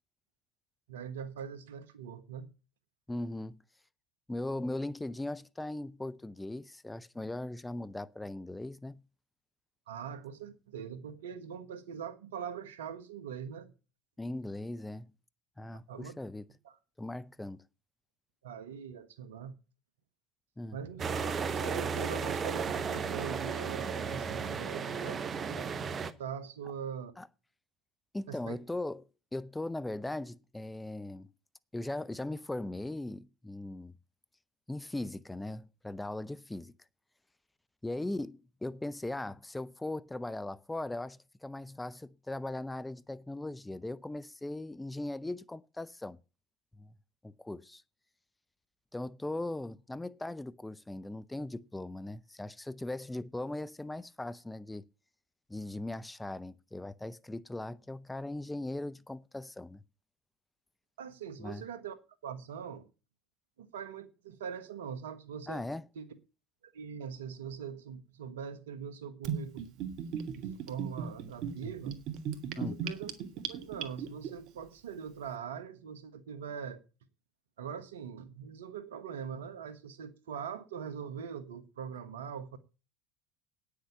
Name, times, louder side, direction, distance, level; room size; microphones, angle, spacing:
voice 1, 0.9-2.5 9.9-13.7 15.9-16.2 16.6-16.8 18.4-19.5 20.7-25.2 25.5-25.7 26.0-27.1 28.3-28.6 61.0-62.0 62.2-62.9 63.6-65.6 65.9-66.0 66.7-69.8 70.4-71.9 72.5-73.1 73.5-76.8 77.6-82.6, right 7 dB, 80° right, 1.4 m, -42 dB
voice 2, 3.1-3.6 4.3-9.0 14.2-15.1 15.6-16.5 17.0-17.6 20.6-20.8 27.2-27.3 28.1-31.3 31.7-33.9 34.7-36.7 37.8-46.2 46.8-46.9 47.2-47.8 48.9-54.8 55.5-59.8 61.4-61.6 65.5-65.8 72.6-72.8, left 2 dB, 10° left, 0.6 m, -39 dB
sound 1, 21.0-26.1, right 5 dB, 30° right, 1.1 m, -34 dB
Gurgling / Bathtub (filling or washing), 69.2-74.3, right 7 dB, 55° right, 1.5 m, -37 dB
9.4 x 6.7 x 8.6 m
hypercardioid pair, 80°, 0 cm